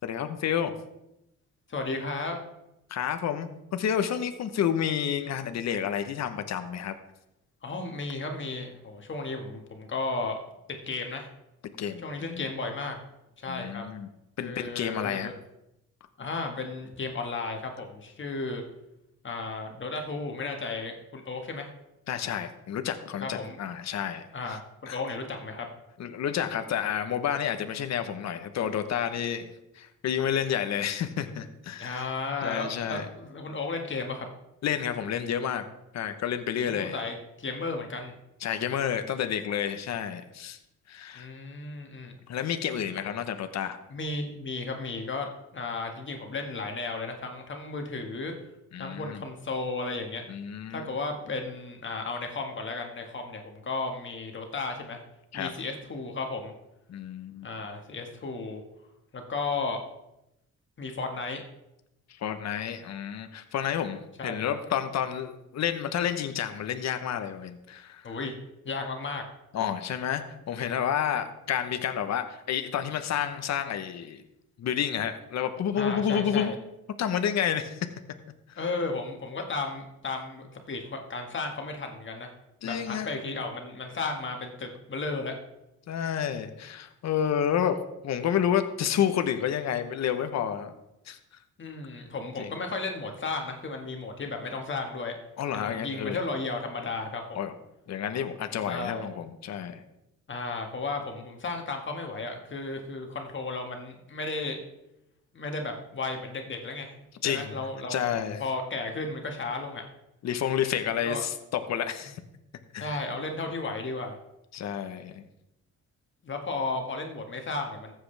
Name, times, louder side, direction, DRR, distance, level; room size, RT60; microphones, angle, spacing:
voice 1, 0.0-0.7 2.9-6.9 11.8-12.0 12.3-12.4 13.5-14.1 14.4-15.3 22.1-24.6 24.9-25.0 26.0-29.5 29.7-32.1 32.4-33.1 34.6-35.6 35.9-36.9 38.4-40.6 40.9-41.3 42.3-43.8 48.7-49.2 50.3-50.8 55.3-55.5 56.9-57.5 62.2-68.2 69.5-74.2 74.6-76.5 77.0-77.9 82.6-83.1 85.9-90.7 91.1-91.2 92.4-92.5 95.4-96.2 97.3-97.5 97.9-99.8 107.2-107.5 107.9-108.4 110.2-112.2 112.7-113.0 114.5-115.2, left 9 dB, 60° left, 8 dB, 1.0 m, -30 dB
voice 2, 1.7-2.4 7.6-10.4 10.7-11.3 12.0-13.0 13.4-13.8 14.4-15.3 16.2-18.6 19.2-21.7 23.2-23.6 24.3-25.7 31.8-34.3 36.6-38.1 41.2-42.2 43.9-45.3 45.5-48.3 48.8-50.2 50.7-55.0 55.3-56.5 57.4-58.6 59.1-59.8 60.8-61.4 64.2-64.4 68.0-68.3 68.6-69.2 75.7-76.5 78.6-82.3 82.6-85.4 91.6-95.1 95.5-97.4 98.7-99.1 100.3-104.6 105.3-107.0 107.2-109.8 111.0-111.2 112.8-114.2 116.2-117.9, left 3 dB, 40° left, 3 dB, 1.8 m, -34 dB
14.5 x 7.8 x 3.4 m, 0.88 s
cardioid pair, 90°, 30 cm